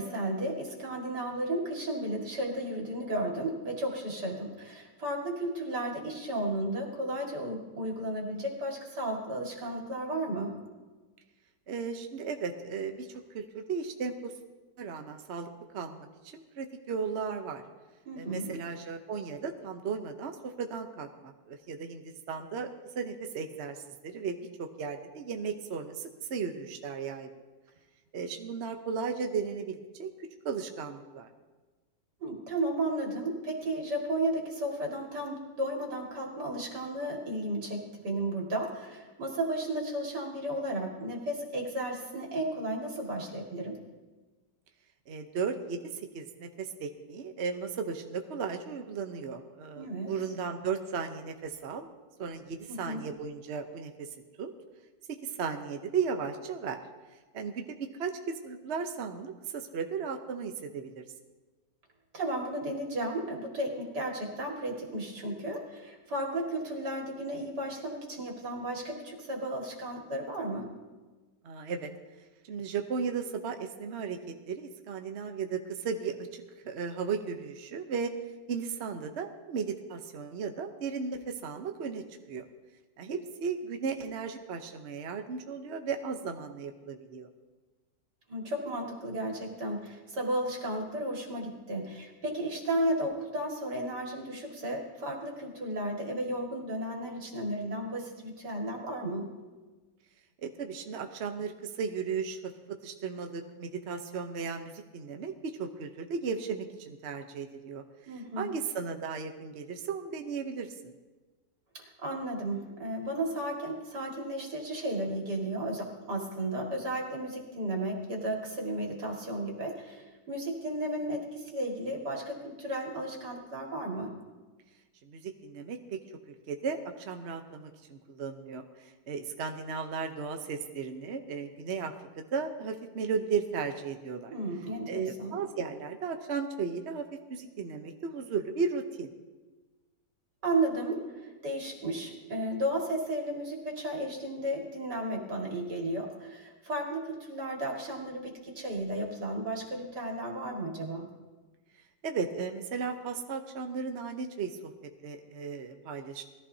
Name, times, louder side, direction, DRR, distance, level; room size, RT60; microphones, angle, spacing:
voice 1, 0.0-10.5 18.1-18.5 32.2-43.8 49.8-50.1 52.7-53.0 62.1-70.7 88.3-99.3 108.1-108.5 111.7-124.1 134.3-135.4 140.4-151.1, right 1 dB, 80° right, -1 dB, 2.7 m, -34 dB
voice 2, 11.7-14.3 14.8-15.5 15.7-16.1 16.3-17.6 18.2-27.3 28.1-31.3 45.1-51.9 52.2-54.1 54.4-54.5 55.1-56.8 57.3-61.0 71.4-71.9 72.5-74.2 74.5-78.1 78.5-82.4 83.0-87.3 100.4-110.9 125.0-126.0 126.3-134.3 134.9-137.0 137.3-139.1 152.0-154.7 155.0-156.2, right 5 dB, 50° right, 5 dB, 0.9 m, -35 dB
20.5 x 14.5 x 2.7 m, 1.3 s
omnidirectional pair, 1.8 m